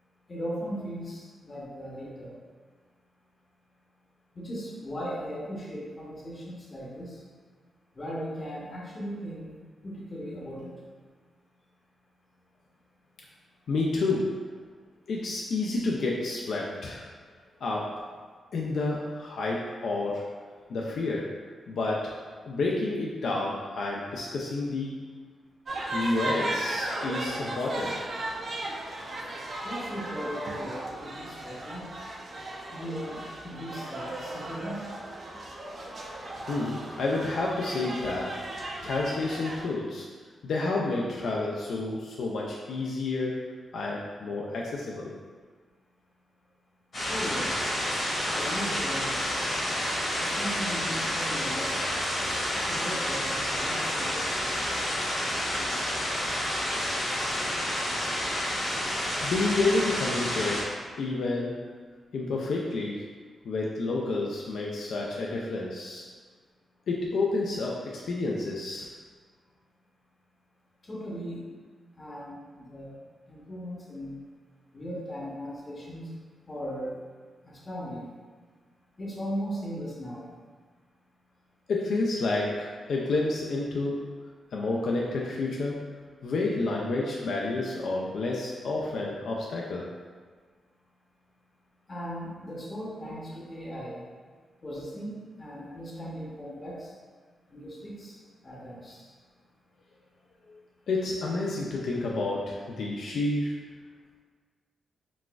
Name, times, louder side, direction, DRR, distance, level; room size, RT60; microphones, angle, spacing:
voice 1, 0.3-2.3 4.3-7.2 7.9-9.6 9.8-10.7 29.6-31.9 32.7-34.8 47.1-47.7 48.3-49.2 50.1-52.0 52.7-54.3 70.8-71.4 72.0-73.0 73.3-74.2 74.7-76.1 76.5-76.9 77.4-78.1 79.0-80.3 91.9-94.0 94.6-96.9 97.5-98.2 98.4-99.1, equal, 30° left, -5 dB, 0.7 m, -38 dB
voice 2, 13.7-14.5 15.1-17.1 17.6-18.0 18.5-20.3 20.7-21.3 21.7-22.2 22.4-25.0 25.9-28.1 36.5-38.5 38.8-40.1 40.4-43.4 43.7-45.1 59.2-61.6 62.1-63.0 63.4-66.1 66.9-68.9 81.7-84.0 84.5-85.8 86.2-89.9 100.5-100.6 100.9-103.7, left 2 dB, 70° left, -3 dB, 0.3 m, -30 dB
sound 1, 25.7-39.6, right 1 dB, 45° right, 0.5 m, -36 dB
sound 2, 46.9-60.6, equal, 50° left, 1.1 m, -29 dB
3.9 x 2.4 x 2.3 m, 1.5 s
wide cardioid pair, 125°, 0 cm